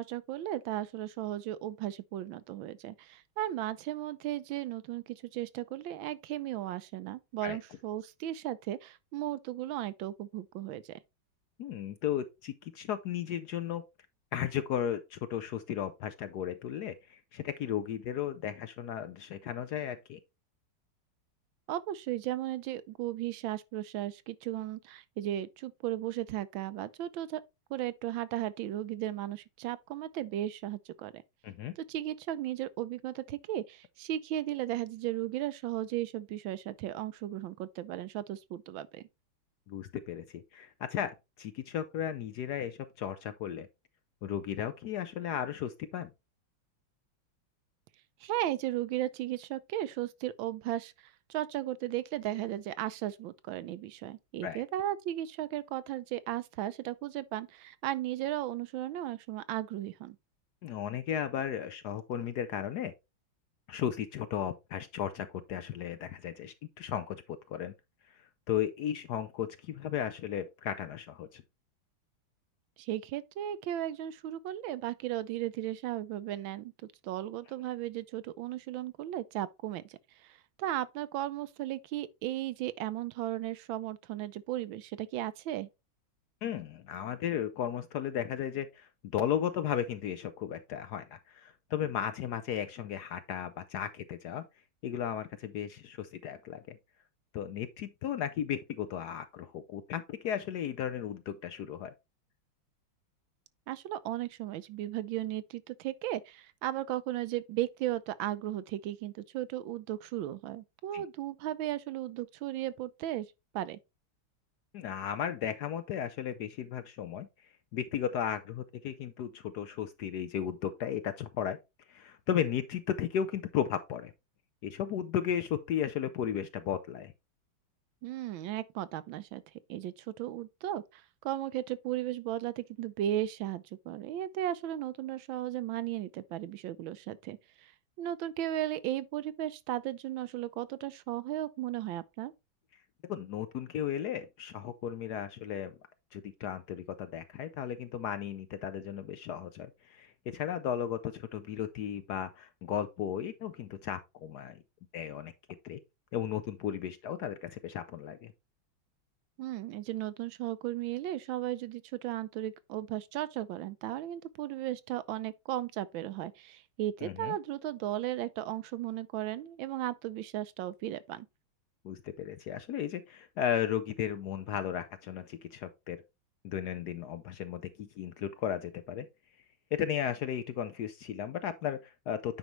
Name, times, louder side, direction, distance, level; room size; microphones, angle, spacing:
voice 1, 0.0-11.0 21.7-27.4 27.7-31.2 31.9-39.0 48.2-60.2 72.8-76.7 77.0-85.7 103.7-113.3 113.5-113.8 128.0-129.4 129.7-137.7 138.0-142.3 159.4-171.3, right 13 dB, 80° right, 1.4 m, -36 dB
voice 2, 11.6-13.8 14.3-20.2 31.4-31.7 39.7-43.7 44.2-46.1 54.4-54.6 60.6-62.9 63.7-67.7 68.5-71.4 86.4-94.4 94.8-96.8 97.3-101.9 110.9-111.0 114.7-117.3 117.7-121.6 121.9-124.1 124.6-127.1 143.1-145.7 146.1-154.6 154.9-155.3 155.6-155.8 156.1-158.3 167.0-167.4 171.8-176.0 176.4-179.1 179.7-182.4, left 9 dB, 70° left, 1.0 m, -35 dB
9.3 x 5.3 x 3.1 m
omnidirectional pair, 2.2 m